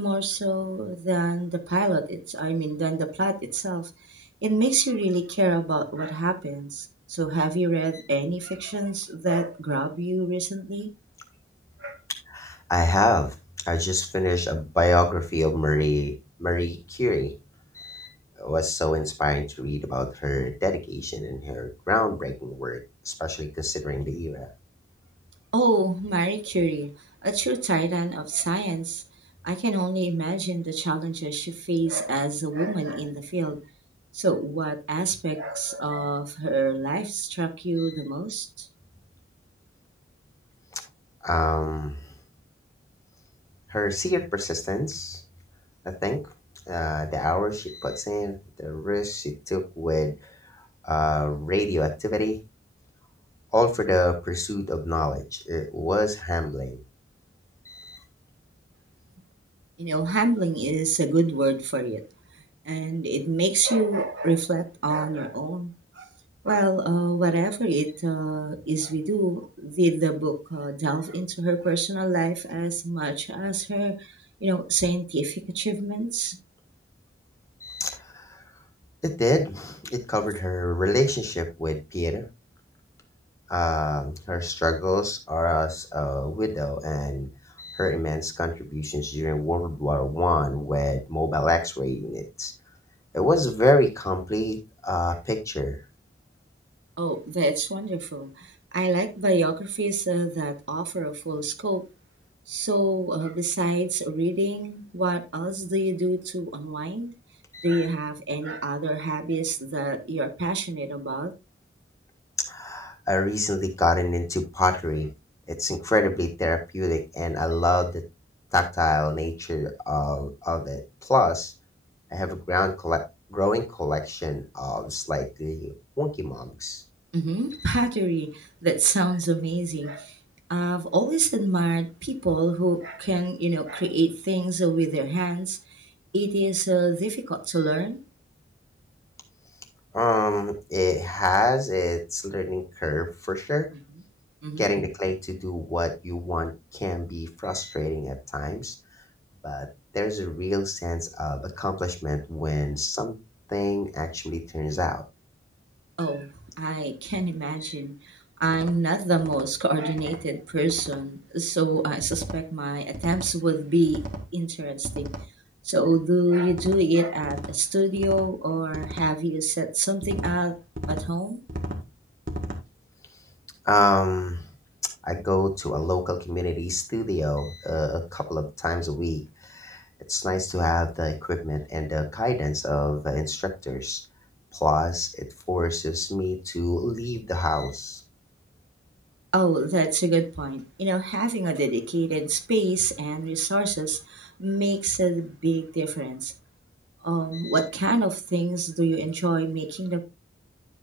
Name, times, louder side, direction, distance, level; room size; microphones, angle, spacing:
voice 1, 0.0-10.9 11.8-12.0 25.5-26.9 27.2-29.0 29.4-33.6 34.1-38.7 59.8-62.0 62.6-65.7 66.0-66.1 66.4-74.1 74.4-76.4 97.0-101.8 102.5-107.1 107.6-111.3 127.1-130.1 130.5-135.6 136.1-138.0 144.4-144.7 156.0-156.3 156.6-164.0 164.3-165.1 165.6-170.5 170.9-171.4 189.3-196.3 197.0-200.0, right 2 dB, 85° right, 1.7 m, -26 dB
voice 2, 12.3-13.3 13.7-16.1 16.4-17.3 17.7-18.1 18.4-22.8 23.0-24.5 37.8-38.0 40.7-40.8 41.2-42.1 43.7-45.2 45.8-46.2 46.7-52.4 53.5-56.8 57.6-58.0 77.6-78.4 79.0-82.3 83.5-87.3 87.6-92.5 93.1-94.6 94.8-95.8 107.5-107.9 112.5-115.1 115.5-118.0 118.5-121.5 122.1-123.0 123.3-126.8 127.6-127.8 137.5-137.6 139.9-143.7 144.6-148.7 149.4-149.7 149.9-153.1 153.5-155.0 157.6-157.7 173.6-174.5 175.0-179.8 180.1-184.0 184.5-188.0 197.3-197.6, left 1 dB, 15° left, 1.5 m, -26 dB
sound 1, 158.4-158.7 159.2-159.5 159.9-160.2 160.7-161.0 162.0-162.4 162.9-163.3 163.9-164.3 164.8-165.3 166.5-166.8 167.2-167.5 168.0-168.3 168.7-169.1 170.0-170.3 170.8-171.1 171.5-171.8 172.3-172.6, right 1 dB, 50° right, 1.7 m, -34 dB
11.0 x 8.1 x 2.7 m
head